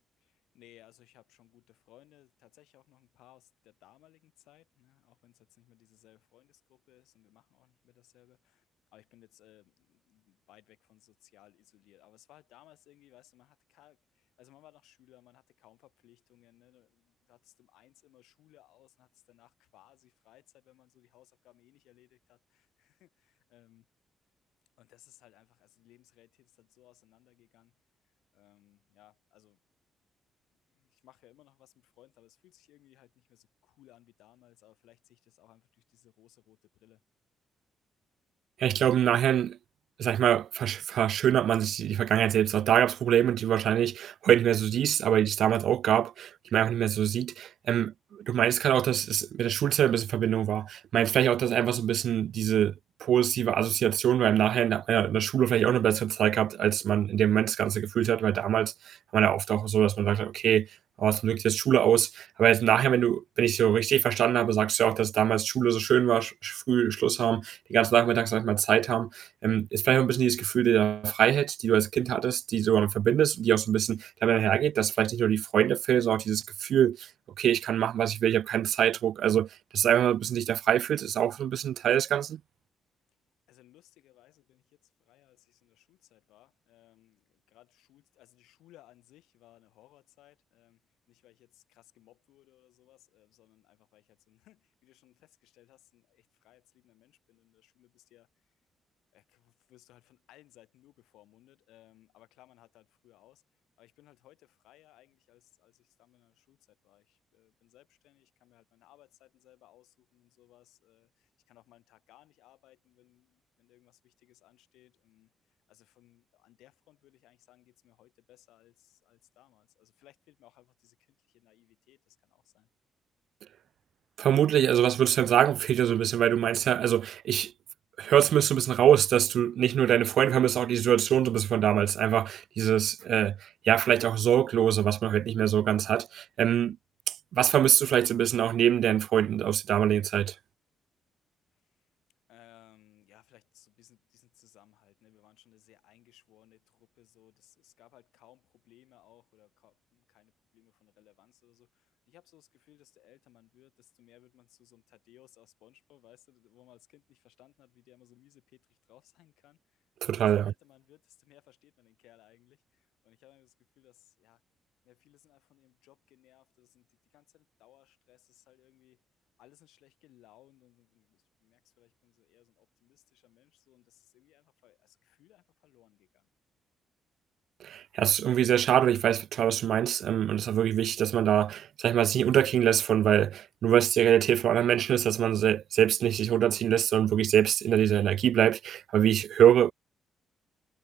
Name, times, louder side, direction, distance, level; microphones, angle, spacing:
voice 1, 0.2-23.9 24.8-29.6 30.5-37.0 83.1-83.2 83.5-98.6 99.1-122.7 141.5-141.9 142.3-164.4 164.8-169.0 169.4-176.3, left 15 dB, 90° left, 7.9 m, -62 dB
voice 2, 38.6-39.6 40.0-52.7 53.0-60.7 61.0-77.1 77.4-82.4 124.2-127.5 128.0-136.8 137.1-140.3 160.1-160.4 177.6-189.7, right 10 dB, 70° right, 0.6 m, -24 dB
cardioid pair, 90°, 0 cm